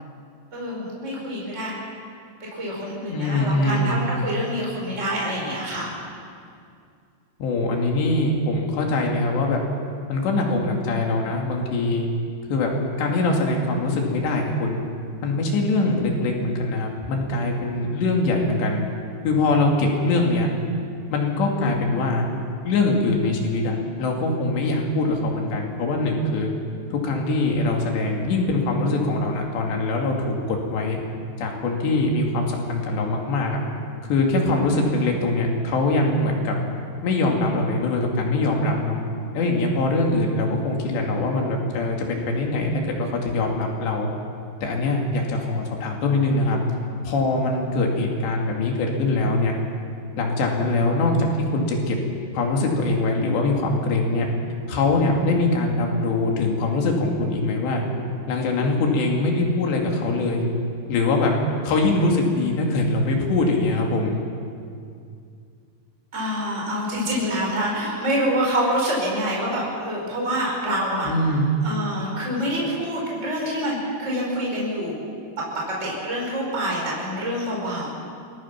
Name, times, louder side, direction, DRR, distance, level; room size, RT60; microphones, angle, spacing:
voice 1, 0.5-1.8 2.4-5.9 66.1-71.1 71.6-74.9 75.8-77.9, equal, 15° right, -4 dB, 5.4 m, -26 dB
voice 2, 3.1-4.0 7.4-9.6 10.1-12.1 12.5-12.7 13.0-14.8 15.2-18.8 19.2-20.5 21.1-22.3 22.6-26.5 26.9-31.0 31.4-33.6 34.1-36.6 37.0-39.0 39.3-44.1 44.6-46.6 47.0-49.5 50.2-52.0 52.3-54.3 54.7-57.8 58.3-60.4 60.9-61.3 61.6-64.2 71.1-71.5, left 2 dB, 90° left, 0 dB, 4.6 m, -23 dB
26.5 x 21.0 x 5.9 m, 2.3 s
omnidirectional pair, 4.8 m